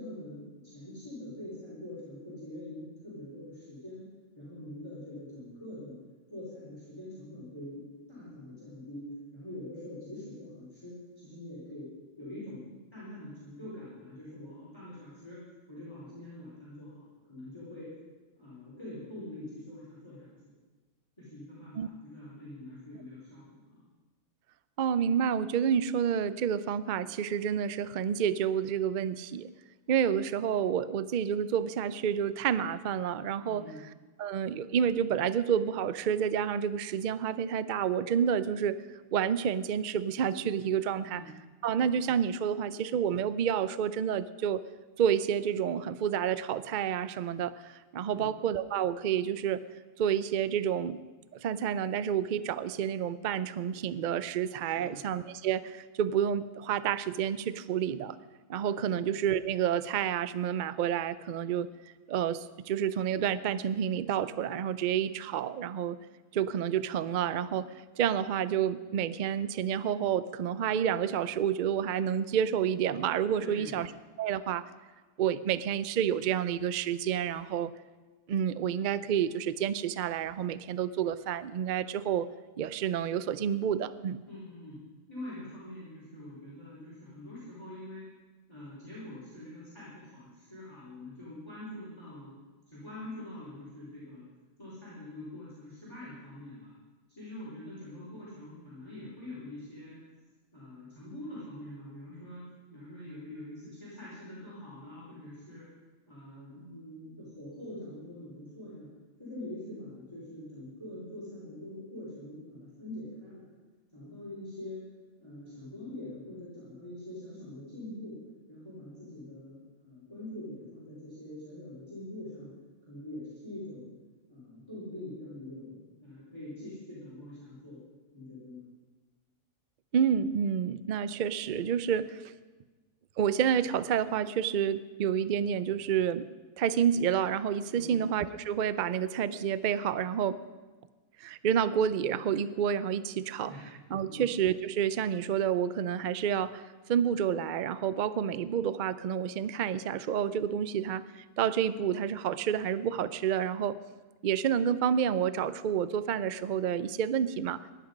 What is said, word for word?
这个前期的备菜过程会节约一个特别多的时间，然后您的这个整个的做菜的时间成本会大大的降低，然后有的时候即使不好吃，其实你也可以有一种淡淡的成就感吧，就是我哦半个小时我就把我今天的晚饭做好了，可能就会呃更有动力继续往下做下去。这是一个办法，不知道对您来说有没有效果啊？哦，明白。我觉得你说的这个方法其实真的是很解决我的这个问题。因为有的时候我我自己就是做不下去，就是太麻烦了。然后，嗯嗯，有因为就本来就做的不好吃，再加上这个时间花费太大，我真的就是完全坚持不下去的一个状态。嗯啊，那就像你说的话，其实我没有必要说真的就做一些这种很复杂的炒菜呀什么的。然后包嗯括的话，我可以就是做一些这种饭菜呢，但是我可以找一些那种半成品的食材，是的，像那些就不用花大时间去处理的。然后可能就是那个菜啊什么的买回来，可能就呃就是从那个半半成品里倒出来，然后直接一炒，然后就可能就成了。然后这样的话，就每天前前后后可能花一两个小时，我觉得我还能接受一点吧。如果说一小时对，以内的话，我每天是有这样的一个时间，然后，嗯，我应该可以就是坚持下来，然后每天都做个饭，应该之后也是能有所进步的，嗯。嗯，另外一个方面就是我觉得就是很多时候因为，呃，结果是这个菜不好吃啊，我们就关注到了只关注到了就是这个做菜的这个过程失败的方面吧。其实我觉得整个过程可能也会有一些，呃，成功的方面吧。比方说比方说有有一次切菜切得更好了，或者是，呃，嗯，火候掌握的不错呀，就是也许把就是整个做菜的过过程把它分解开来，找到一些呃闪光点，或者找到一些小小的进步，然后把自己的呃关注点放在这些小小的进步上，可能也是一种呃动力，让你有呃可以继续的往下做，您觉得呢？嗯嗯，那确实就是我现在炒菜的话，确实有一点点就是太心急了，然后一次性的话嗯就是会把那个菜直接备好，然后扔到锅里，然后一锅然后一起炒。然后确实就是像你说的，我可能还是要分步骤来，然后包括每一步的话，可能我先看一下说，哦，这个东西它到这一步它是好吃的还是不好吃的，然后也是能更方便我找出我做饭的时候的一些问题嘛。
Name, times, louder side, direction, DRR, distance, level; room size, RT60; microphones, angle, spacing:
voice 1, 0.0-4.0 4.4-6.0 6.3-7.8 8.1-11.9 12.2-15.4 15.7-17.9 18.3-20.3 21.2-23.8 33.4-33.8 41.0-41.3 48.1-48.3 54.6-55.0 58.8-59.0 73.4-73.8 84.3-84.8 85.1-88.0 88.5-92.4 92.7-94.2 94.6-96.7 97.1-100.0 100.5-102.4 102.7-105.7 106.1-108.9 109.2-113.5 113.9-114.8 115.2-118.2 118.5-122.5 122.8-123.9 124.3-127.8 128.1-128.6 137.7-138.0 143.5-143.6 144.1-144.3, left 1 dB, 20° left, -8 dB, 4.4 m, -44 dB
voice 2, 24.8-29.5 29.9-33.6 34.2-38.8 39.1-41.2 41.6-44.6 45.0-49.6 50.0-51.0 51.4-58.2 58.5-61.7 62.1-66.0 66.3-67.7 68.0-73.9 74.2-74.6 75.2-77.7 78.3-82.3 82.6-84.2 129.9-132.3 133.2-136.3 136.6-140.4 141.2-143.5 143.9-146.6 146.9-153.8 154.2-157.6, right 8 dB, 80° right, 15 dB, 0.4 m, -29 dB
16.5 x 11.0 x 5.3 m, 1.3 s
omnidirectional pair, 1.5 m